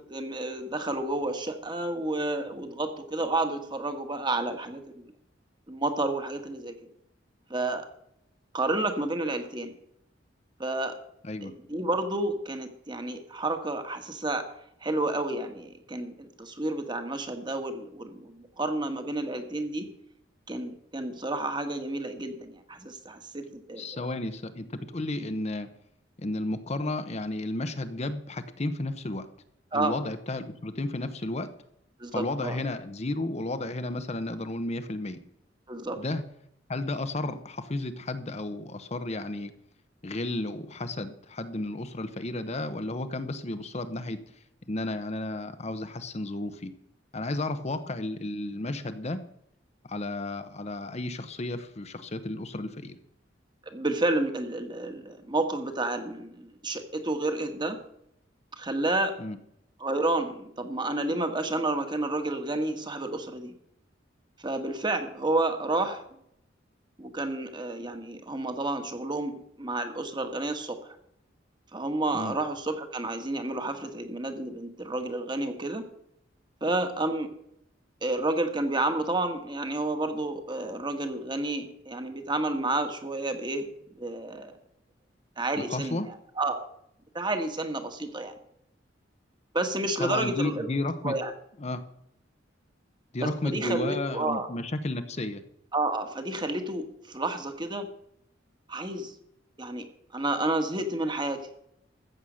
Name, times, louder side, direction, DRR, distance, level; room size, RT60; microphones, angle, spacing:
voice 1, 0.0-5.0 5.7-6.7 7.5-7.8 8.5-9.7 10.6-10.9 11.4-14.4 14.8-19.8 20.5-24.1 29.7-29.9 32.0-32.6 35.7-36.0 53.6-57.8 58.6-59.1 59.8-63.5 64.4-66.0 67.0-71.0 71.7-75.8 76.6-77.3 78.0-83.7 84.0-84.6 85.4-86.7 87.1-88.3 89.5-90.7 91.0-91.3 93.2-94.5 95.7-97.9 98.7-99.1 99.6-99.8 100.1-101.4, right 2 dB, 25° right, 7 dB, 1.5 m, -30 dB
voice 2, 23.8-25.7 26.2-29.3 29.7-31.5 32.1-35.2 36.0-36.3 36.7-39.5 40.0-44.2 44.7-46.7 47.1-49.2 49.9-53.0 59.2-59.4 72.1-72.4 85.6-86.1 90.0-91.1 91.6-91.8 93.1-95.4, left 2 dB, 35° left, 10 dB, 0.8 m, -33 dB
14.0 x 8.0 x 6.3 m, 0.74 s
head